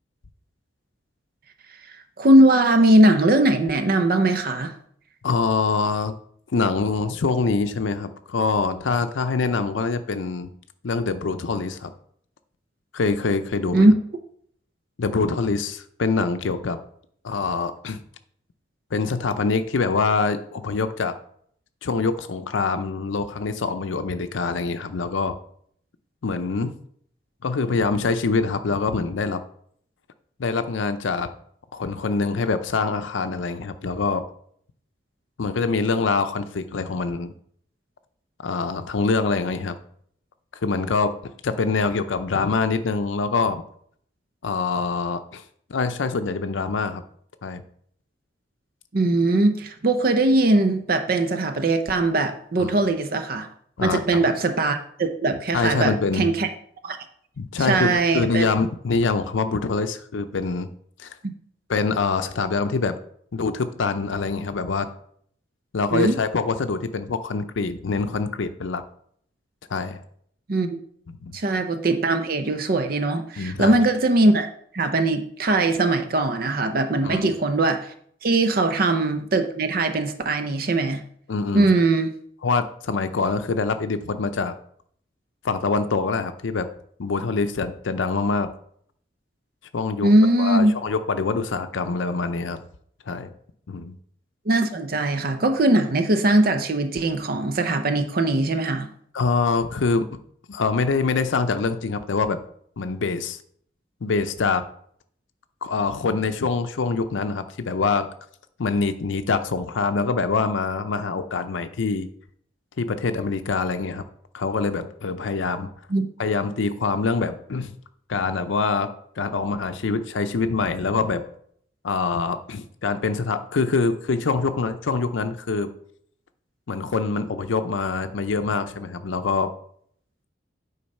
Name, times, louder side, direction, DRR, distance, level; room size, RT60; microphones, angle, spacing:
voice 1, 1.7-4.8 13.7-13.9 48.9-53.5 53.8-56.5 56.8-57.0 57.6-58.5 65.9-66.2 70.5-70.7 71.3-77.9 78.2-81.0 81.5-82.1 90.0-90.7 94.5-98.9 115.9-116.1, right 2 dB, 50° right, 7 dB, 0.6 m, -20 dB
voice 2, 5.2-6.2 6.5-10.5 10.8-11.9 12.9-13.9 15.0-16.8 17.2-18.0 18.9-21.1 21.8-25.4 26.2-26.7 27.4-29.4 30.4-31.3 31.7-34.2 35.4-37.3 38.4-39.8 40.6-41.1 41.4-43.6 44.4-45.4 45.7-47.0 47.4-47.6 52.6-52.7 53.8-54.0 55.5-56.4 57.4-60.7 61.0-61.1 61.7-62.9 63.3-64.9 65.7-68.8 69.7-70.0 71.1-71.4 73.4-73.8 77.0-77.3 81.3-81.7 82.4-84.5 85.4-86.7 87.0-88.5 89.7-90.1 90.4-92.6 93.1-93.3 93.7-94.0 99.1-100.1 100.5-102.4 102.8-103.4 104.0-104.6 105.6-108.1 108.6-112.1 112.8-114.1 114.3-115.7 116.2-117.7 118.1-118.9 119.2-121.2 121.8-125.7 126.7-129.5, left 4 dB, 90° left, 9 dB, 0.5 m, -24 dB
8.7 x 3.9 x 5.3 m, 0.63 s
head